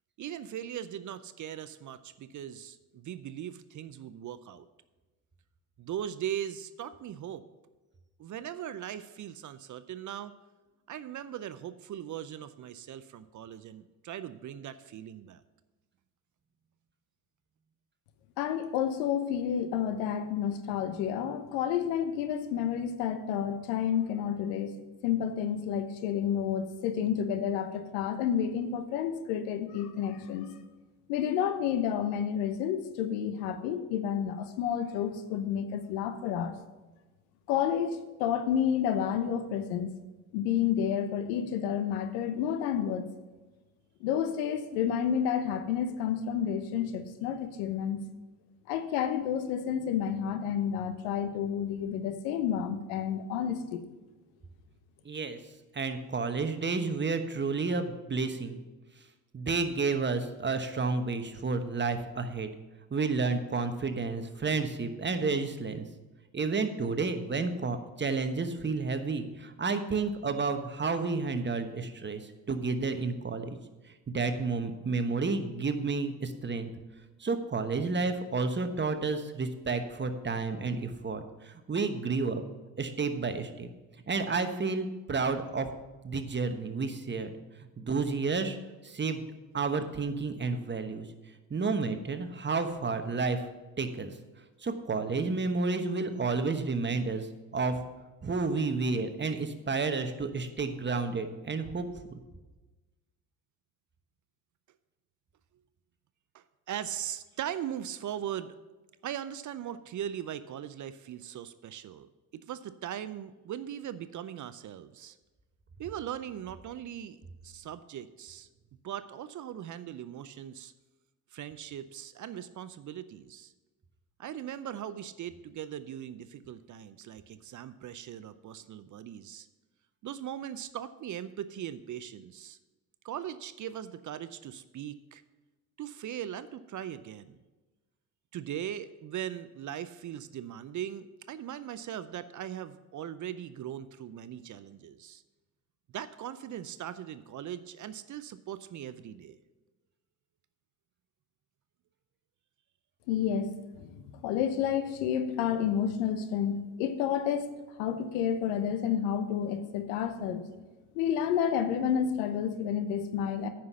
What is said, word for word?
Even failures did not scare us much because we believed things would work out. Those days taught me hope. Whenever life feels uncertain now, I remember that hopeful version of myself from college and try to bring that feeling back. I also feel uh, that nostalgia. College life gave us memories that uh, time cannot erase. Simple things like sharing notes, sitting together after class, and waiting for friends created deep connections. We did not need uh, many reasons to be happy, even uh, small jokes could make us laugh for hours. College taught me the value of presence. Being there for each other mattered more than words. Those days remind me that happiness comes from relationships, not achievements. I carry those lessons in my heart and uh, try to live with the same warmth and honesty. Yes, and college days were truly a blessing. They gave us a strong base for life ahead. We learned confidence, friendship, and resilience. Even today, when co- challenges feel heavy, I think about how we handled stress together in college. That mom- memory gave me strength. So, college life also taught us respect for time and effort. We grew up step by step, and I feel proud of the journey we shared. Those years shaped our thinking and values, no matter how far life takes us. So, college memories will always remind us of who we were and inspire us to stay grounded and hopeful. As time moves forward, I understand more clearly why college life feels so special. It was the time when we were becoming ourselves. We were learning not only subjects, but also how to handle emotions, friendships, and responsibilities. I remember how we stayed together during difficult times like exam pressure or personal worries. Those moments taught me empathy and patience. College gave us the courage to speak, to fail, and to try again. Today, when life feels demanding, I remind myself that I have already grown through many challenges. That confidence started in college and still supports me every day. Yes, college life shaped our emotional strength. It taught us how to care for others and how to accept ourselves. We learned that everyone has struggles even if they smile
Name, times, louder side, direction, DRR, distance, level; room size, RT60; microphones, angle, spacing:
voice 1, 0.2-4.7 5.8-7.4 8.2-10.3 10.9-15.4 106.3-108.5 109.0-115.2 115.8-117.2 117.4-118.5 118.8-120.7 121.3-123.5 124.2-129.5 130.0-132.6 133.0-135.2 135.8-137.4 138.3-145.2 145.9-149.4, right 10 dB, 45° right, 14 dB, 0.6 m, -39 dB
voice 2, 18.4-24.8 25.0-30.5 31.1-36.6 37.5-39.9 40.3-43.1 44.0-48.0 48.7-53.8 153.1-153.5 153.8-157.5 157.8-160.6 160.9-163.5, left 8 dB, 75° left, 10 dB, 1.0 m, -30 dB
voice 3, 55.0-55.4 55.7-58.6 59.3-62.5 62.9-65.9 66.3-73.6 74.1-76.7 77.2-82.4 82.8-83.7 84.1-85.7 86.0-87.3 87.8-88.6 88.8-89.2 89.5-91.1 91.5-93.4 93.8-94.1 94.6-97.3 97.5-97.8 98.2-102.2, right 4 dB, 25° right, 8 dB, 1.1 m, -31 dB
9.4 x 6.0 x 6.8 m, 1.2 s
hypercardioid pair, 60°, 44 cm